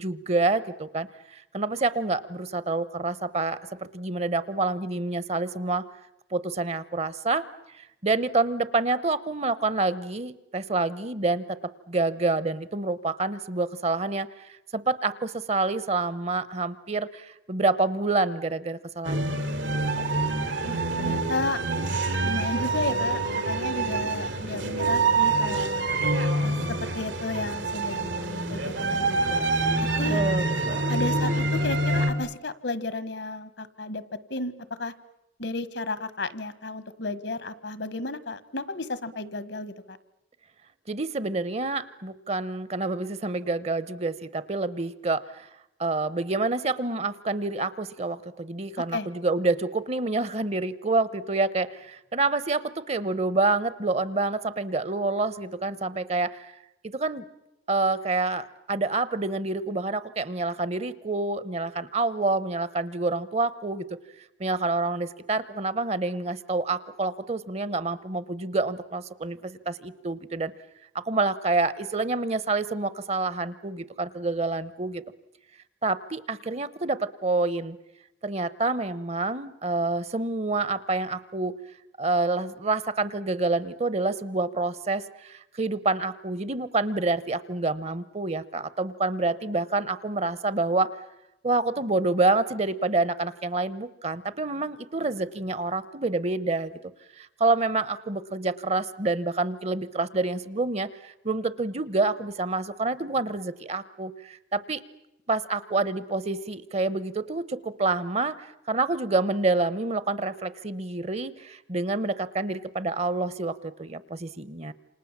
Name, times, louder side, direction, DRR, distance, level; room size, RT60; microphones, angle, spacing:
voice 1, 0.0-3.6 3.9-5.8 6.3-7.5 7.7-11.6 11.9-19.5 20.0-20.1 30.1-30.9 40.9-45.5 45.8-56.5 56.9-57.2 57.7-64.0 64.4-70.5 70.9-75.0 75.8-77.8 78.2-81.6 82.0-91.0 91.4-96.7 97.2-104.8 105.3-114.7, right 3 dB, 35° right, 17 dB, 0.9 m, -27 dB
sound 1, 19.1-32.1, right 3 dB, 85° right, 3.0 m, -26 dB
voice 2, 20.6-21.6 22.2-25.8 26.4-26.5 26.8-29.5 30.0-30.2 30.9-34.0 34.3-34.5 34.8-34.9 35.4-40.0 48.8-49.1, left 2 dB, 70° left, 15 dB, 1.4 m, -33 dB
28.5 x 26.5 x 7.3 m, 0.90 s
head